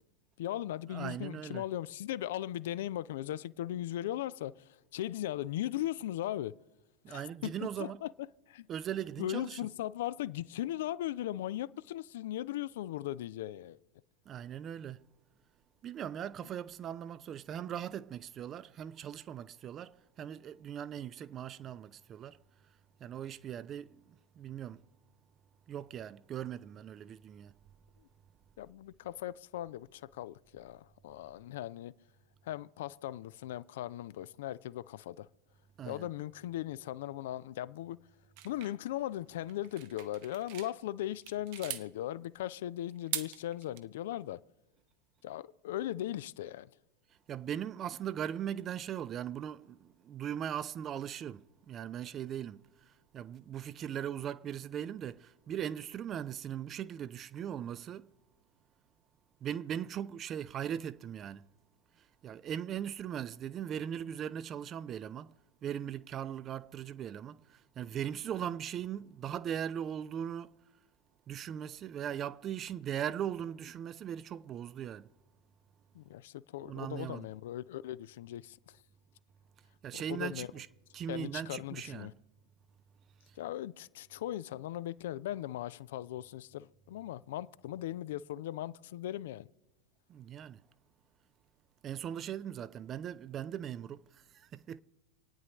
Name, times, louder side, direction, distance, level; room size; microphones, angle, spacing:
voice 1, 0.4-6.5 7.1-8.1 8.5-8.7 9.2-13.8 28.6-31.9 32.5-35.3 35.8-38.0 38.4-44.4 45.2-46.7 75.9-78.6 79.9-80.5 81.1-82.1 83.4-89.5, left 13 dB, 55° left, 0.4 m, -38 dB
voice 2, 0.9-1.6 7.0-8.0 8.7-9.6 14.3-15.0 15.8-22.4 23.0-24.0 24.4-24.8 25.7-27.5 35.8-36.1 47.3-52.6 53.1-58.1 59.4-61.5 62.2-65.3 65.6-70.6 71.3-75.1 76.6-77.3 79.8-80.7 80.9-82.1 90.1-90.6 91.8-94.8, right 9 dB, 30° right, 0.4 m, -39 dB
sound 1, 38.4-40.7 41.1-41.9 42.9-43.8, right 13 dB, 45° right, 0.8 m, -41 dB
28.0 x 9.5 x 3.0 m
figure-of-eight pair, 90°, 0 cm